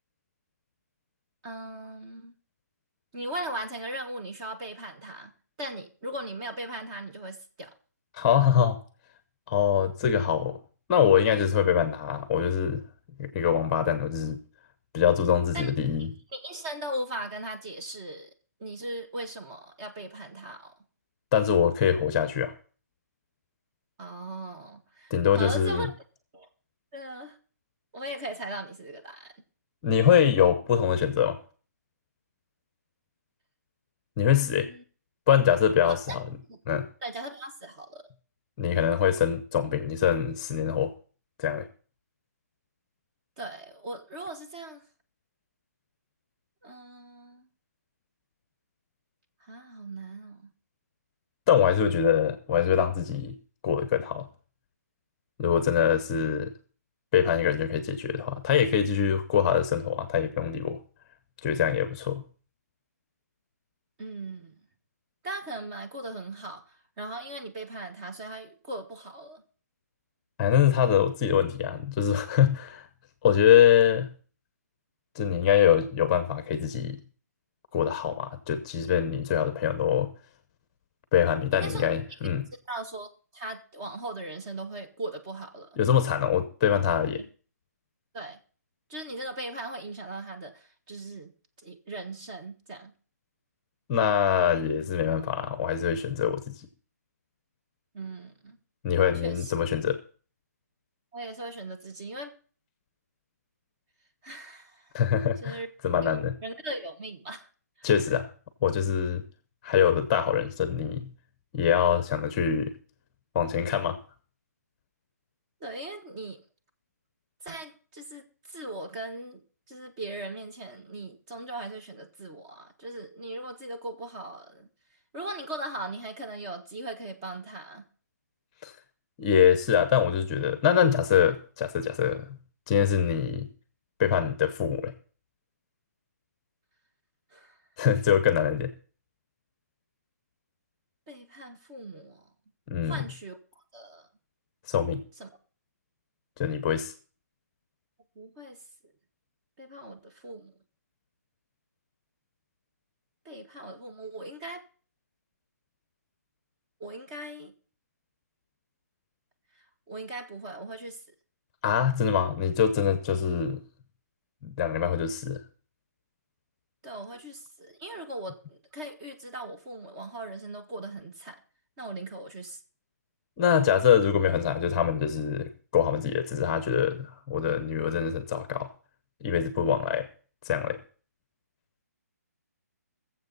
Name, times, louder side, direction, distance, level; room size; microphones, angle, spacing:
voice 1, 1.4-2.3 3.1-5.3 5.6-7.7 15.5-15.7 16.3-18.3 18.6-20.7 24.0-25.9 26.3-26.5 26.9-27.4 27.9-29.4 34.4-34.8 35.9-36.2 36.5-36.6 37.0-38.0 43.4-44.8 46.6-47.5 49.4-50.5 64.0-64.5 65.2-69.4 81.5-81.9 82.7-85.8 87.2-87.3 88.1-88.4 88.9-91.3 91.6-92.9 97.9-98.6 99.1-99.5 101.1-102.3 104.2-105.0 105.4-105.7 106.0-107.5 107.8-107.9 115.6-116.4 117.4-119.4 119.7-124.7 125.1-127.8 137.3-137.6 141.1-142.3 142.9-143.4 143.7-144.1 145.2-145.3 148.1-148.6 149.6-150.5 153.2-154.6 156.8-157.5 159.9-161.0 166.8-171.4 171.8-172.6, right 1 dB, 25° right, 1.5 m, -39 dB
voice 2, 8.1-8.8 9.5-10.6 10.9-12.8 13.2-14.4 14.9-16.1 21.3-22.5 25.1-25.9 29.8-31.4 34.2-34.7 35.3-36.3 36.7-36.9 38.6-40.9 41.4-41.7 51.5-53.3 53.6-54.3 55.4-56.5 57.1-60.8 61.4-62.2 70.4-72.9 73.2-74.1 75.1-77.0 77.7-80.1 81.1-82.4 85.8-87.2 93.9-96.7 98.8-100.0 104.9-105.6 105.8-106.3 107.8-108.3 108.6-109.2 109.6-111.1 111.5-112.7 113.3-114.0 128.6-128.7 129.2-132.3 132.7-133.5 134.0-134.9 137.8-138.7 142.7-143.0 144.7-145.0 146.4-146.9 161.6-163.6 164.4-165.4 173.4-178.7 179.2-180.1 180.4-180.8, left 8 dB, 25° left, 0.8 m, -24 dB
21.5 x 7.4 x 4.1 m
hypercardioid pair, 160°, 9 cm